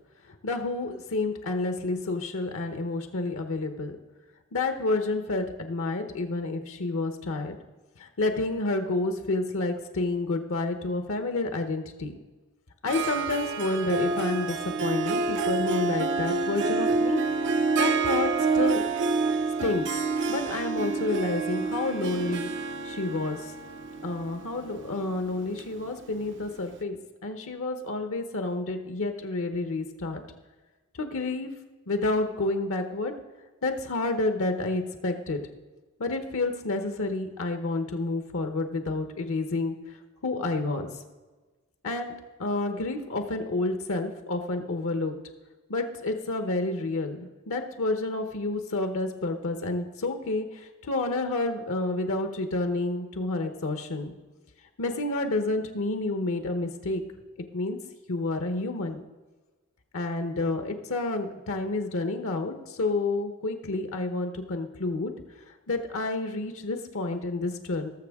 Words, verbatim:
The Who seemed endlessly social and emotionally available. That version felt admired even if she was tired. Letting her go feels like saying goodbye to a familiar identity. I sometimes wonder if I'm disappointing people who like that version of me. That thought still stings, but I am also realizing how lonely she was. Uh, how lo- uh, lonely she was beneath the surface, and she was always surrounded yet rarely restart. To grieve without going backward, that's harder than I expected. But it feels necessary. I want to move forward without erasing who I was. And uh, grief of an old self, often overlooked, but it's a very real. That version of you served as purpose, and it's okay to honor her uh, without returning to her exhaustion. Missing her doesn't mean you made a mistake, it means you are a human. And uh, it's a time is running out, so quickly I want to conclude that I reach this point in this jour-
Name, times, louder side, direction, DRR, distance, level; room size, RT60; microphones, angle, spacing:
voice 1, 0.4-4.0 4.5-7.6 8.0-12.1 12.8-17.2 17.7-18.3 18.5-18.8 19.6-19.9 20.3-22.5 22.8-23.5 24.0-30.2 30.9-31.5 31.9-33.1 33.6-35.4 36.0-39.7 40.2-40.9 41.8-42.1 42.4-45.2 45.7-54.1 54.8-57.0 57.5-57.8 58.1-59.0 59.9-65.1 65.7-67.9, left 2 dB, 65° left, 7 dB, 0.9 m, -29 dB
Harp, 12.9-26.4, right 4 dB, 55° right, 0.6 m, -28 dB
18.5 x 7.0 x 3.6 m, 1.3 s
head